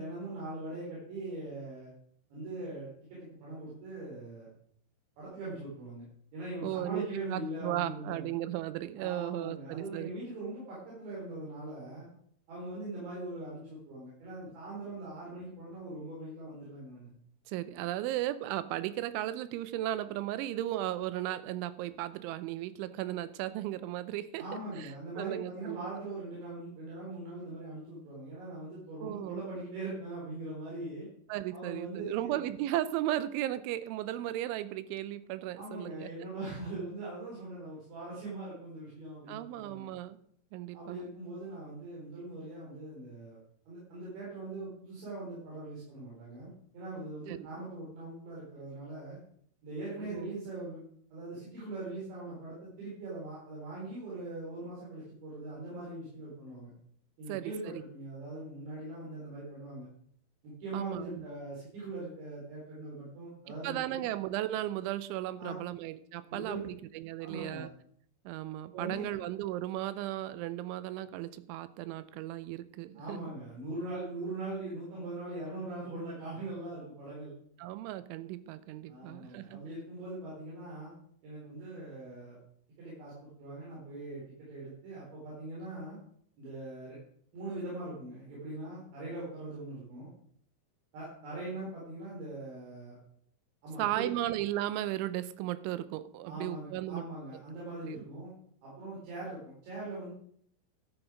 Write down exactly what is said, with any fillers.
வந்து நாலு வலையை கட்டி வந்து டிக்கெட்டுக்கு பணம் குடுத்து படத்துக்கு அனுப்பிச்சு விட்டுருவாங்க. ஏன்னா ஓ! இவன் நீ போய் சமாளிக்கவே பார்த்துட்டு வா! முடியாது. அப்படிங்கிற மாதிரி. ஓஹோ! ஆமாங்க. சரி, அதுவும் சரி. எங்க வீட்டுக்கு ரொம்ப பக்கத்துல இருந்ததுனால, அவங்க வந்து இந்த மாரி ஒரு அனுப்பிச்சு விட்டுருவாங்க. ஏன்னா சாயந்தரம் இந்த ஆறு மணிக்கு போனோம்னா ஒரு ஒன்பது மணிக்கெல்லாம் வந்துருவேங்க நானு. சரி. அதாவது அ படிக்கிற காலத்துல டியூஷன்லாம் அனுப்புற மாரி, இதுவும் அ ஒரு நாள் இந்தா போய் பார்த்துட்டு வா! நீ வீட்ல உட்காந்து நச்சாதங்கிற மாதிரி. ஆமாங்க. அந்த மாரி சொல்லுங்க, பார்த்தீங்கன்னா, சொல்லுங்க. வாரத்துல ஒரு ரெண்டு நாள் ரெண்டு நாள், மூணு நாள் இந்த மாரி அனுப்பிச்சு விட்டுருவாங்க. ஏன்னா நான் வந்து தொ ரொம்ப தொல்ல ஓ! பண்ணிக்கிட்டே இருப்பேன் அப்படிங்கிற மாரி, சரி, அவங்க சரி, வந்து சரி. ரொம்ப வித்தியாசமா இருக்கு எனக்கே. முதல் முறையா நான் இப்படி கேள்விப்படுறேன். ஆமாங்க. சொல்லுங்க. என்னோட அது வந்து அதான் சொன்னேன்ல ஒரு சுவாரஸ்யமா இருக்கும் இந்த விஷயம் அப்படின்னு ஆமா, சொன்னேன்ல. ஆமா. கண்டிப்பா. அப்படி இருக்கும்போது நான் வந்து முதல் முறையா வந்து இந்த அந்த அந்த தியேட்டர் வந்து புதுசா வந்து படம் ரிலீஸ் பண்ண மாட்டாங்க. ஏன்னா அது வந்து சரி. கிராமத்துல ஒட்டுனாப்ல இருக்கிறதுனால, இந்த ஏற்கனவே சரி. ரிலீஸ் ஆ அதாவது சிட்டிக்குள்ள ரிலீஸ் ஆன படத்த திருப்பி அத வா அத வாங்கி ஒரு 1 மாசம் கழிச்சு போடுறது, அந்த மாரி விஷயங்கள் பண்ணுவாங்க. நீங்க சரி, சரி. கேள்விப்பட்டிருப்பீங்க. அதாவது முன்னாடிலாம் வந்து அந்த மாரி பண்ணுவாங்க. முக்கியமா ஆமா. வந்து இந்த சிட்டிக்குள்ள இருக்க தியேட்டர்கள் மட்டும் அதாவது இப்ப தானங்க முதல் நாள் முதல் ஷோலாம் ஆ பிரபலமாயிடுச்சு. அப்பலாம் முதல் அப்படி கிடையாது இல்லையா? ஆமாங்க. ஆமா. அப்ப வந்து படங்கள் வந்து ஒரு மாதம், ரெண்டு மாதம்லாம் கழிச்சு பார்த்த நாட்கள்லாம் இருக்கு. ஆமாங்க. நூறு நாள் நூறு நாள், நூற்று ஐம்பது நாள், இருநூறு நாள் ஓடுன காலங்கள்லாம் இருக்கு படங்கள். ஆமா. கண்டிப்பா, கண்டிப்பா. ஆமாங்க. அப்படி இருக்கும்போது பார்த்தீங்கன்னா, எனக்கு வந்து டிக்கெட்டுக்கு காசு குடுத்துருவாங்க. நான் போய் டிக்கெட் எடுத்து அப்போ பார்த்தீங்கன்னா, இந்த ரெ மூணு விதமா இருக்குங்க. எப்படின்னா, தரையில உட்கார்றது ஒண்ணு இருக்கும். த தரைன்னா பார்த்தீங்கன்னா, இந்த ஆமா கீழ சாய்மானம் இல்லாம வெறும் டெஸ்க் மட்டும் இருக்கும். அப்படியே ஆமாங்க, உட்கார்ந்து மட்டும் ஆமாங்க. அந்த பார்க்குற மாதிரி மாதிரி இருக்கும். இருக்கும். அப்புறம் சேர் இருக்கும். சேர்ல வந்து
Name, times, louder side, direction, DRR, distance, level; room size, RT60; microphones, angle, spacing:
voice 1, 0.0-1.9 2.3-4.5 5.2-6.0 6.3-8.3 9.0-12.1 12.5-17.1 24.4-31.1 31.5-32.3 35.6-39.9 40.7-43.4 43.7-49.2 49.6-50.8 51.1-56.7 57.2-59.9 60.4-64.0 65.4-65.5 66.3-66.6 67.2-67.7 68.7-69.1 72.9-77.3 78.9-80.9 81.2-82.4 82.8-86.0 86.4-87.0 87.3-90.1 90.9-93.0 93.6-94.1 96.3-98.3 98.6-100.1, right 2 dB, 65° right, -6 dB, 6.5 m, -41 dB
voice 2, 6.6-7.0 7.3-10.1 17.5-24.4 24.8-24.9 25.2-26.0 29.0-29.4 31.3-36.3 39.3-40.2 40.5-41.1 47.3-47.5 50.0-50.4 57.3-57.8 60.7-61.3 63.6-67.7 68.3-73.2 77.6-79.6 93.8-97.0 97.9-98.0, right 14 dB, 80° right, 14 dB, 3.0 m, -36 dB
12.5 x 10.5 x 5.1 m, 0.64 s
omnidirectional pair, 5.7 m